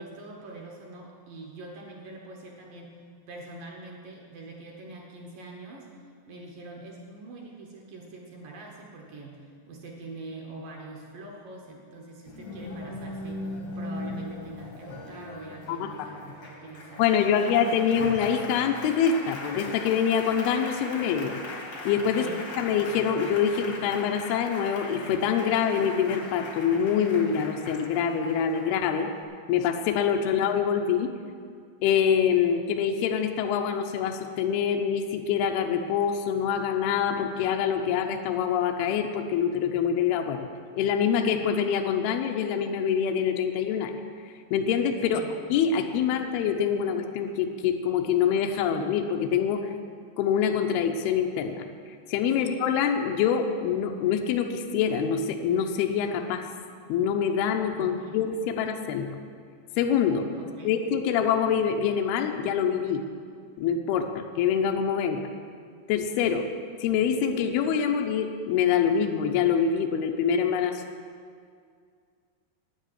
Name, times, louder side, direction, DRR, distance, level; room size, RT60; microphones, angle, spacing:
voice 1, 0.0-2.9 3.3-17.5 17.8-17.9 22.1-22.4 45.1-45.3 52.4-52.5 57.7-58.2 60.3-60.7, right 2 dB, 65° right, 0 dB, 2.4 m, -44 dB
Applause, 12.3-29.2, left 2 dB, 55° left, 1.2 m, -39 dB
voice 2, 17.0-21.4 21.9-29.1 29.5-31.1 31.8-40.5 40.7-44.0 44.2-45.2 45.5-49.7 50.2-51.6 52.1-56.5 56.9-59.1 59.8-60.3 60.6-63.0 63.6-65.2 65.9-66.5 66.8-70.8, left 7 dB, 80° left, 3 dB, 2.3 m, -25 dB
10.0 x 9.7 x 8.0 m, 2.2 s
omnidirectional pair, 5.1 m